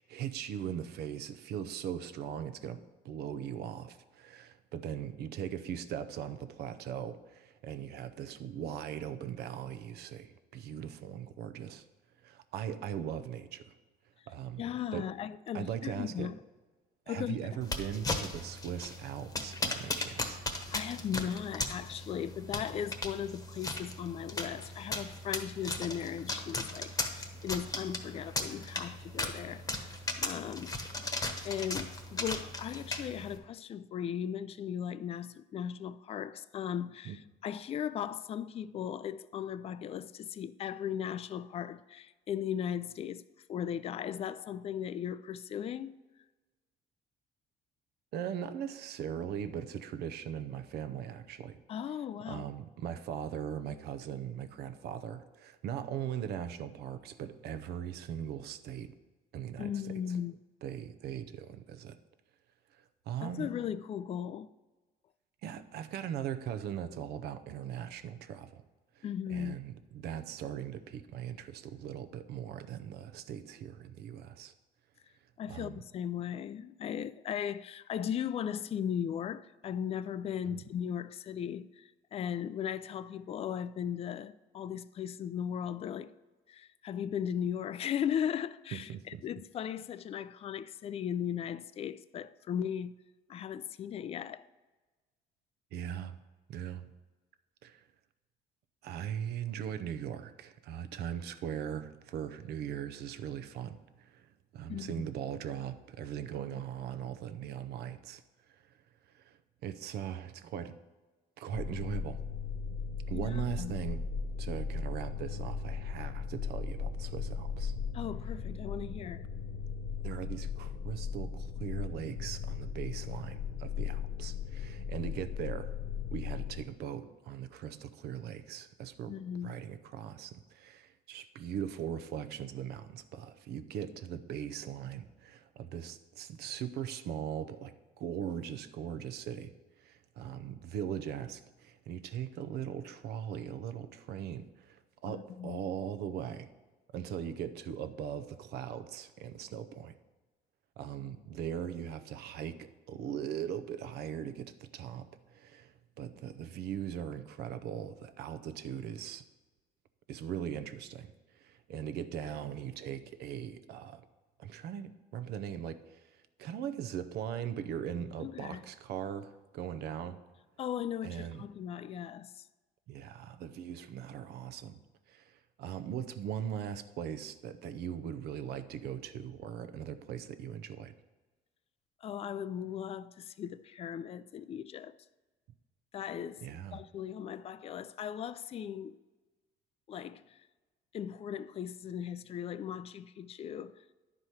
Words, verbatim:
hits you in the face. It feels so strong, it's going to blow you off. But then you take a few steps onto the plateau and you have this wide open valley, you say, beautiful and gorgeous. I, I love nature. Um, yeah, but I, I'd like to ask you, have you ever been to the Swiss Alps? I have not actually, but that is one of the places on my list. I have a friend who has been there and she was like, it is unforgettable. You have to go there. Um, and well, I actually had a question for you. You mentioned you like nas- national parks. Um, mm-hmm. I hear about some people, it's on their bucket list to see every national park in the United States before they die. Is that something that you're pursuing? Uh, not necessarily, but it's a tradition in my family, actually. Oh, wow. Um, my father, my cousin, my grandfather, not only the national parks, but every single state in the United mm. States, they they do and visit. Um, that's a really cool goal. Yeah, I've got another cousin that's all about international travel. Mm-hmm. And that's starting to pique my interest a little bit more than the states here in the U S. I feel um, the same way. I I I do want to see New York. I've never been to New York City. And when I tell people, oh, I've been to all these places in the world, they're like, have you been to New York? And it's funny, such an iconic city in the United States. But for me, I haven't seen it yet. Yeah, yeah. I enjoyed New York. Uh, Times Square for New Year's is really fun. Um, mm-hmm. Seeing the ball drop, everything going on, all the neon lights. It's uh, it's quite quite enjoyable. One last thing to kind of wrap this off. I have to tell you about the Swiss Alps. Oh, perfect. I want to hear. There are these crystal clear lakes on the baseline of the Alps. And to get there, we had to take a boat on the crystal clear lakes as we're mm-hmm. riding across. And just beautiful reflections of the mountains above. You get to the baseline of this super small, but like gorgeous, gorgeous city, um, village-esque. And you take a little trolley, a little train up all the way until you get to above the clouds and the snow point. Um, there you have to hike a little bit higher to get to the top. But the, the views are incredible. The altitude is is really interesting. And to get down, you take a, uh, I'm trying to remember the name, like kind of like a zip line, but you're in a okay. box car going down. Oh, I know what and, you're talking about, yes. Yeah, the views from that are awesome. Um, what's one last place that, that you would really like to go to, or another place that you enjoyed? Oh, I would love to see the pyramids in Egypt. That is yeah. definitely on my bucket list. I love seeing like important places in history, like Machu Picchu.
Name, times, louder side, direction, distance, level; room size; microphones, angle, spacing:
voice 1, 0.0-11.9 12.2-13.7 14.3-14.6 14.9-15.1 15.5-16.3 17.1-20.4 37.0-37.2 48.1-51.6 52.3-58.9 59.3-60.2 60.6-62.0 62.7-63.5 65.4-68.6 69.0-69.1 69.3-74.5 75.4-75.8 80.4-80.6 88.7-89.2 95.7-96.2 96.5-96.9 97.6-97.8 98.8-108.2 108.5-108.7 109.1-110.8 111.4-112.2 113.1-114.0 114.4-117.8 120.0-125.7 126.1-129.1 129.4-139.5 139.8-146.5 146.9-150.0 150.8-159.2 160.1-164.0 164.4-170.2 171.0-171.5 172.9-174.8 175.1-180.9 186.4-186.8, right 9 dB, 75° right, 0.7 m, -40 dB
voice 2, 14.6-16.4 17.1-17.4 20.7-29.9 30.2-30.8 31.4-43.2 43.5-45.9 51.7-52.5 59.6-60.4 63.2-64.5 69.0-69.6 75.4-86.1 86.5-92.9 93.3-94.5 104.7-104.9 113.1-113.7 117.9-119.3 129.1-129.6 145.0-145.6 168.2-168.6 170.6-172.4 182.0-185.0 185.9-186.4 186.7-189.0 189.9-190.4 190.9-193.9, left 9 dB, 35° left, 0.3 m, -37 dB
sound 1, 17.6-33.4, left 2 dB, 20° left, 1.1 m, -37 dB
sound 2, 111.5-126.6, left 6 dB, 75° left, 0.8 m, -37 dB
10.5 x 4.8 x 5.6 m
cardioid pair, 110°, 17 cm